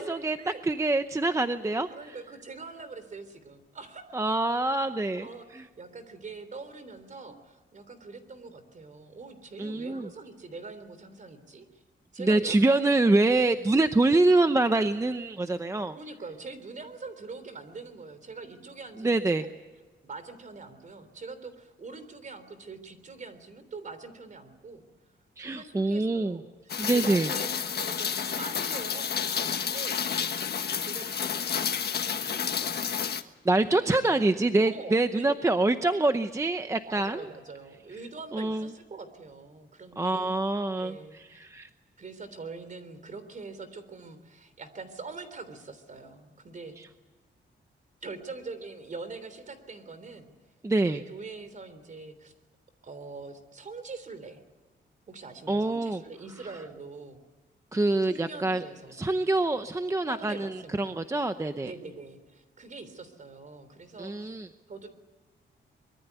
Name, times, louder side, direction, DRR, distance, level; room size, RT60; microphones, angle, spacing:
voice 1, 0.0-1.9 4.1-5.3 5.5-5.7 9.6-10.1 12.2-16.0 19.0-19.5 25.4-26.4 26.8-27.3 33.4-37.3 38.3-38.7 40.0-41.7 50.6-51.0 55.5-56.0 57.7-58.6 58.9-61.7 64.0-64.5, right 2 dB, 15° right, 9 dB, 0.8 m, -25 dB
voice 2, 1.9-4.2 5.2-11.7 12.1-13.0 15.9-19.5 20.0-24.9 25.4-28.1 28.4-30.0 30.8-33.3 33.6-33.9 34.7-35.3 36.9-40.3 40.8-41.5 42.0-46.7 48.0-50.3 50.9-52.3 52.8-54.4 55.1-57.2 58.0-59.0 60.0-61.0 61.6-64.4 64.7-64.9, right 4 dB, 40° right, 11 dB, 3.4 m, -43 dB
Rain, 26.7-33.2, left 7 dB, 55° left, 1.4 m, -30 dB
24.5 x 22.5 x 8.2 m, 1.3 s
wide cardioid pair, 145°, 20 cm